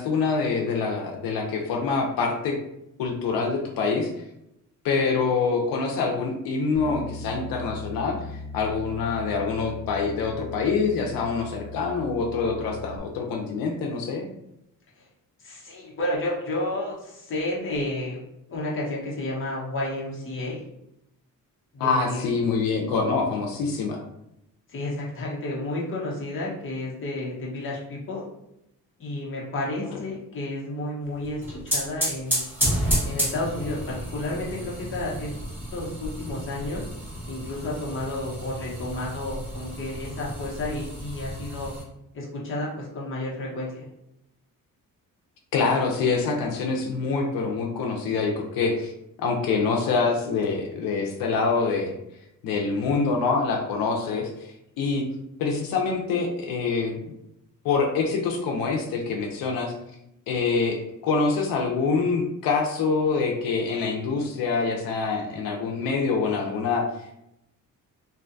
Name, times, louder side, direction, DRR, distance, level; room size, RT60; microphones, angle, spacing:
voice 1, 0.0-2.6 3.0-4.1 4.8-14.3 21.8-24.0 45.5-48.9 49.2-51.9 52.4-54.3 54.8-55.0 55.4-56.9 57.6-59.7 60.3-66.8, left 4 dB, 90° left, 1 dB, 0.6 m, -25 dB
Bass guitar, 6.7-13.0, left 2 dB, 70° right, 1.1 m, -39 dB
voice 2, 15.4-18.2 18.5-20.6 21.7-22.3 24.7-28.2 29.0-32.5 33.0-35.3 35.7-36.9 37.3-41.7 42.1-43.8, left 1 dB, 35° left, -4 dB, 0.8 m, -31 dB
sound 1, 31.2-41.8, equal, 5° right, 1.2 m, -31 dB
2.6 x 2.2 x 2.5 m, 0.82 s
cardioid pair, 170°, 34 cm